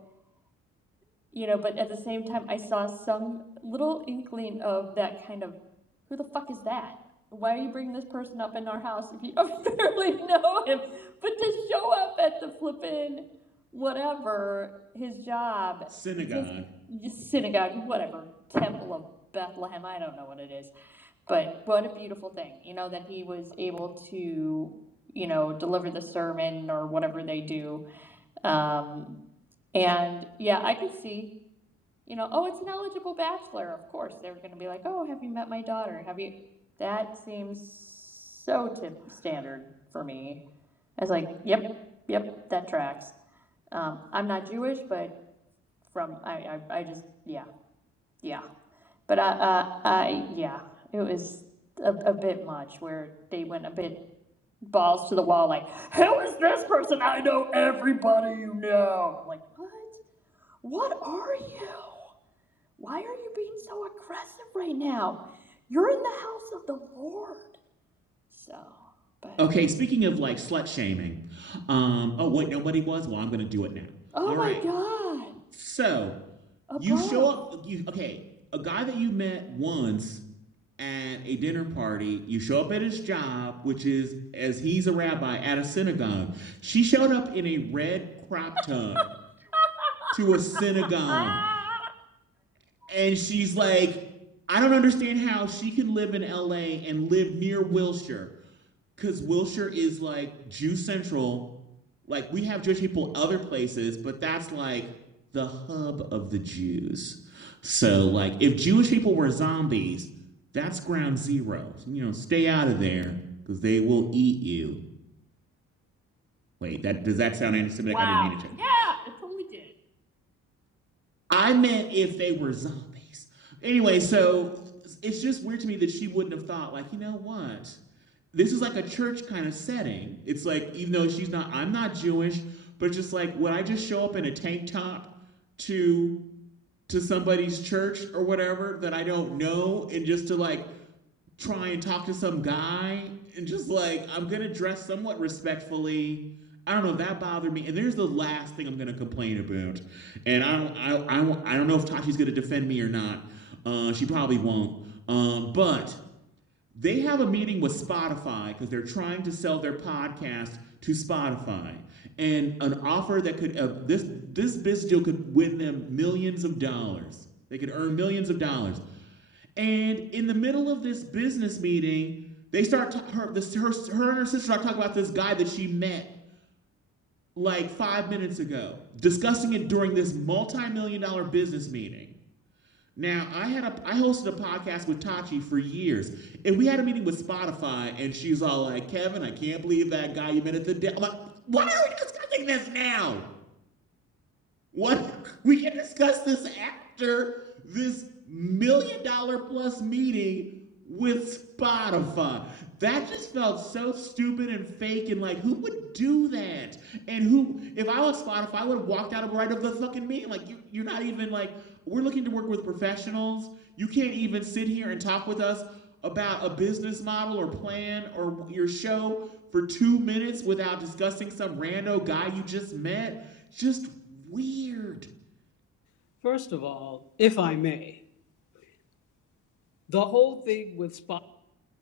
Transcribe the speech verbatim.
you know, but at the same time, I saw some little inkling of that kind of, who the fuck is that? Why are you bringing this person up in our house if you barely know him? But to show up at the flippin' whatever, his job. Synagogue. Just synagogue, whatever. Temple of Bethlehem, I don't know what it is. But what a beautiful thing, you know, that he was able to, you know, deliver the sermon or whatever they do. Um, and yeah, I could see, you know, oh, it's an eligible bachelor. Of course, they're going to be like, oh, have you met my daughter? Have you? That seems so tip standard for me. I was like, yep, yep, that tracks. Um, I'm not Jewish, but from, I, I, I just, yeah, yeah. But I, uh, I, yeah, it was a, a bit much where they went a bit balls to the wall, like, who is this person? I know everybody you know. I'm like, what? What are you? Why are you being so aggressive right now? You're in the house of the Lord. So, but. Okay, speaking of like slut shaming. Um, oh, wait, nobody was? Well, I'm going to do it now. Oh All my right. God. So, a you boy. show up, you okay, a guy that you met once at a dinner party, you show up at his job, which is, as he's a rabbi, at a synagogue. She showed up in a red crop top to a synagogue. And she's like, I don't understand how she can live in L A and live near Wilshire. Because Wilshire is like Jew Central. Like, we have Jewish people other places, but that's like the hub of the Jews. So, like, if Jewish people were zombies, that's ground zero. You know, stay out of there, because they will eat you. Wait, that does that sound anti-Semitic? Wow. I didn't mean it to. Yeah, it totally did. I meant if they were zombies. Anyway, so it's just weird to me that she wouldn't have thought, like, you know what? This is like a church kind of setting. It's like, even though she's not, I'm not Jewish, but just like, would I just show up in a tank top to to somebody's church or whatever that I don't know, and just to like try and talk to some guy, and just like, I'm gonna dress somewhat respectfully. I don't know if that bothered me. And there's the last thing I'm gonna complain about. And I don't, I, I, I don't know if Tachi's gonna defend me or not. Uh, she probably won't. Um, but they have a meeting with Spotify because they're trying to sell their podcast to Spotify. And an offer that could, uh, this this business deal could win them millions of dollars. They could earn millions of dollars. And in the middle of this business meeting, they start, ta- her, this, her, her and her sister start talking about this guy that she met like five minutes ago, discussing it during this multi-million dollar business meeting. Now, I had a, I hosted a podcast with Tachi for years, and we had a meeting with Spotify, and she's all like, Kevin, I can't believe that guy you met at the dinner. I'm like, why are we discussing this now? What? We can discuss this after this million dollar plus meeting with Spotify. That just felt so stupid and fake, and like, who would do that? And who, if I was Spotify, I would have walked out of right of the fucking meeting. Like, you, you're not even like, we're looking to work with professionals. You can't even sit here and talk with us about a business model or plan or your show for two minutes without discussing some rando guy you just met. Just weird. First of all, if I may, the whole thing with Spotify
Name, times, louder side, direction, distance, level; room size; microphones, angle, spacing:
voice 1, 1.3-3.4 3.6-5.5 6.1-6.9 7.3-13.2 13.7-14.7 14.9-15.9 16.2-16.5 16.9-19.0 19.3-24.7 25.1-28.2 28.4-29.2 29.7-31.3 32.1-36.3 36.8-39.7 39.9-40.4 41.0-41.6 42.1-42.2 42.5-43.1 43.7-45.1 45.9-47.0 47.3-47.5 48.2-48.5 49.1-50.6 50.9-51.4 51.8-53.9 54.7-59.9 60.6-62.1 62.8-65.1 65.7-67.4 68.4-68.7 69.2-69.4 74.1-75.3 76.7-77.3 88.6-88.7 88.9-89.1 89.5-90.2 91.1-91.9 117.9-118.3 118.6-119.4, right 1 dB, 5° right, 4.5 m, -29 dB
voice 2, 16.0-16.6 69.4-73.9 74.3-74.6 75.6-76.1 76.8-78.2 78.5-80.2 80.8-88.1 88.3-89.0 90.2-91.4 92.9-94.0 94.5-98.3 99.0-101.4 102.1-104.8 105.3-110.1 110.5-113.2 113.5-114.8 116.6-118.4 121.3-122.9 123.1-124.5 124.8-127.8 128.3-135.0 135.6-136.1 136.9-140.6 141.4-146.2 146.7-154.7 155.1-156.0 156.8-160.5 160.8-167.2 167.5-168.8 169.6-172.1 172.5-176.0 177.4-182.1 183.0-191.1 191.5-193.2 194.7-197.3 197.6-198.0 198.3-200.4 200.9-211.5 211.9-213.5 213.8-215.6 216.0-219.2 219.5-223.1 223.5-225.0, right 4 dB, 40° right, 3.7 m, -27 dB
voice 3, 226.2-228.0 229.9-231.2, left 13 dB, 80° left, 1.5 m, -26 dB
29.5 x 19.5 x 8.5 m
cardioid pair, 90°, 30 cm